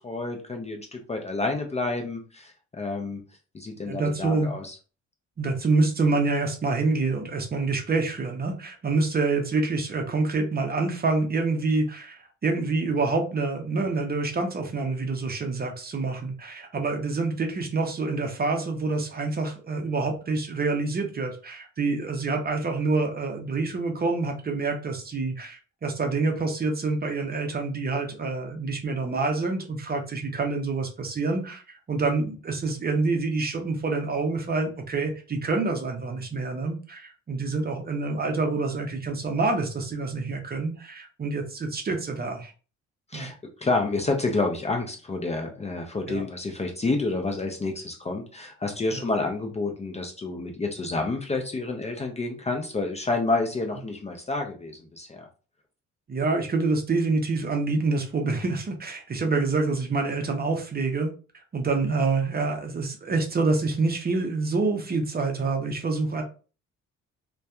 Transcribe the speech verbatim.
betreut? Können die 'n Stück weit alleine bleiben? Ähm, wie sieht denn Ja, da die Lage dazu aus? dazu müsste man ja erst mal hingehen und erst mal 'n Gespräch führen, ne? Man müsste ja jetzt wirklich, äh, konkret mal anfangen, irgendwie irgendwie überhaupt 'ne ne, 'ne 'ne Bestandsaufnahme, wie du so schön sagst, zu machen. Aber wir sind wirklich noch so in der Phase, wo das einfach, äh, überhaupt nicht realisiert wird. Die äh, sie hat einfach nur, äh, Briefe bekommen, hat gemerkt, dass die dass da Dinge passiert sind bei ihren Eltern, die halt, äh, nicht mehr normal sind und fragt sich: „Wie kann denn so was passieren?“ Und dann ist es irgendwie wie die Schuppen vor den Augen gefallen: Okay, die können das einfach nicht mehr, ne? Und die sind auch in 'nem Alter, wo das eigentlich ganz normal ist, dass die das nicht mehr können. Und jetzt jetzt steht sie da. Ja. Klar, jetzt hat sie, glaube ich, Angst vor der äh, vor dem, Ja. was sie vielleicht sieht oder was als Nächstes kommt. Hast du ihr schon Ja. mal angeboten, dass du mit ihr zusammen vielleicht zu ihren Eltern gehen kannst? Weil scheinbar ist sie ja noch nicht mal da gewesen bisher. Ja, ich könnte das definitiv anbieten. Das Problem ist, ich habe ja gesagt, dass ich meine Eltern auch pflege. Und dann, äh ja, es ist echt so, dass ich nicht viel so viel Zeit habe. Ich versuche halt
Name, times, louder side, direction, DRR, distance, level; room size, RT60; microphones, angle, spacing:
voice 1, 0.0-3.2 3.5-4.7 43.1-55.3, left 3 dB, 20° left, 3 dB, 0.5 m, -29 dB
voice 2, 3.9-4.5 5.4-42.5 43.1-43.3 46.1-46.2 48.9-49.0 56.1-66.2, right 3 dB, 30° right, 3 dB, 0.6 m, -27 dB
2.6 x 2.2 x 2.3 m, 0.35 s
cardioid pair, 90°, 30 cm